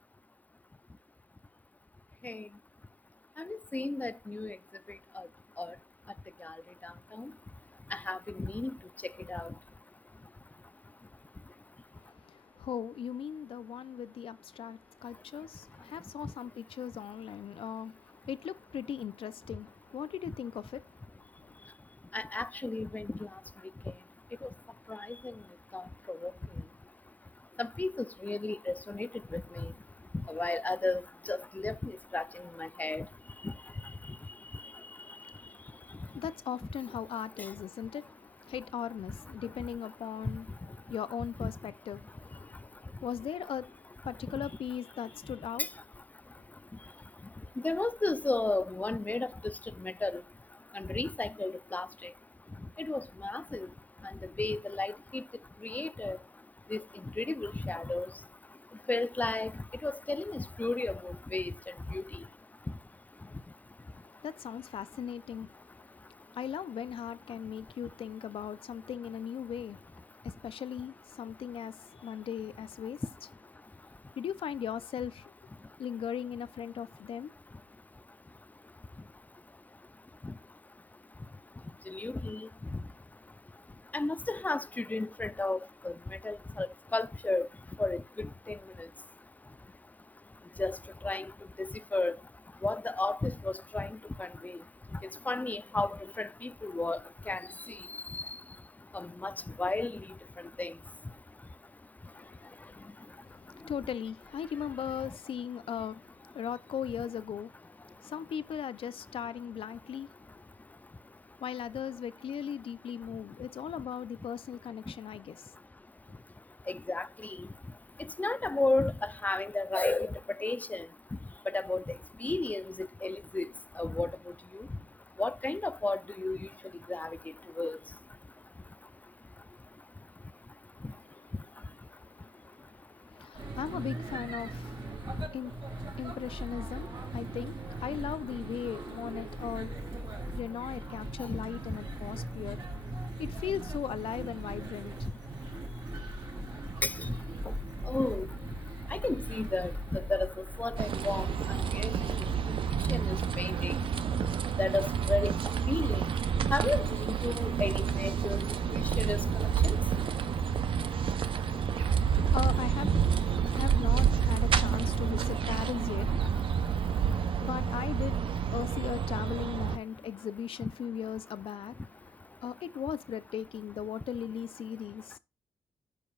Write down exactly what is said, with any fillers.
Hey, have you seen that new exhibit at, at, at the gallery downtown? I have been meaning to check it out. Oh, you mean the one with the abstract sculptures? I have saw some pictures online. Uh, it looked pretty interesting. What did you think of it? I actually went last weekend. It was surprisingly thought provoking. Some pieces really resonated with me, while others just left me scratching my head. That's often how art is, isn't it? Hit or miss, depending upon your own perspective. Was there a particular piece that stood out? There was this uh, one made of twisted metal and recycled plastic. It was massive, and the way the light hit it created these incredible shadows. It felt like it was telling a story about waste and beauty. That sounds fascinating. I love when art can make you think about something in a new way, especially something as mundane as waste. Did you find yourself lingering in a front of them? Absolutely. I must have stood in front of a metal sculp- sculpture for a good ten minutes, just trying to decipher what the artist was trying to convey. It's funny how different people wa- can see a much wildly different things. Totally. I remember seeing a Rothko years ago. Some people are just staring blankly, while others were clearly deeply moved. It's all about the personal connection, I guess. Exactly. It's not about uh, having the right interpretation, but about the experience it elicits. Uh, what about you? What kind of art do you usually gravitate towards? I'm a big fan of Im- Impressionism, I think. I love the way Monet or Renoir capture light and atmosphere. It feels so alive and vibrant. Oh, I can see that, that there is a certain warmth and creativity in impressionist painting that is very appealing. Have you been to any major impressionist collections? Uh, I have have not had a chance to visit Paris yet, but I did uh, see a traveling Mohand exhibition few years back. Uh, it was breathtaking, the Water Lily series.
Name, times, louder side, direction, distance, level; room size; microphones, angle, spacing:
voice 1, 3.4-4.6 5.6-5.7 7.2-7.3 7.9-8.7 9.3-9.5 22.1-23.1 24.9-25.0 25.2-25.3 25.7-26.3 27.6-29.7 30.3-31.0 31.3-32.3 32.6-33.1 33.4-33.5 41.4-41.5 47.6-49.3 49.8-50.2 50.7-51.9 52.9-53.7 54.4-55.2 55.6-56.2 56.7-56.8 57.2-58.1 58.9-59.5 59.8-61.5 61.9-62.0 81.9-82.5 83.9-85.6 85.8-85.9 86.2-86.7 86.9-87.5 87.8-88.6 90.6-90.8 91.0-91.3 91.6-92.1 92.6-93.9 94.2-94.3 95.3-95.9 96.2-97.0 97.3-97.4 98.1-98.2 98.9-99.3 99.6-100.0 100.6-100.7 116.7-117.5 118.2-120.1 120.4-120.8 121.5-121.8 122.2-123.5 123.8-124.1 125.2-126.4 126.9-127.1 127.6-127.8 141.3-141.4 146.8-147.1 147.9-148.3 148.9-150.3 150.6-151.9 152.5-152.6 152.9-153.7 154.6-155.3 155.7-156.0 156.5-158.5 158.7-159.2 159.6-159.8 166.1-166.2, left 2 dB, 15° left, 0.6 m, -33 dB
voice 2, 12.3-17.9 18.3-20.8 36.1-42.0 42.3-42.5 43.0-43.8 44.0-45.7 64.2-65.5 66.3-69.8 70.2-73.0 74.2-75.2 75.8-77.3 103.7-106.0 106.3-107.5 108.0-110.1 111.4-115.4 133.1-134.8 135.3-135.5 136.0-139.7 140.4-142.6 143.2-145.0 162.1-162.9 163.4-166.2 166.9-167.0 167.4-171.8 172.4-175.2, left 8 dB, 70° left, 0.6 m, -38 dB
sound 1, 133.3-152.4, right 1 dB, 50° right, 3.4 m, -40 dB
sound 2, 150.8-169.8, right 7 dB, 65° right, 0.7 m, -29 dB
13.0 x 5.3 x 2.4 m
cardioid pair, 70°, 10 cm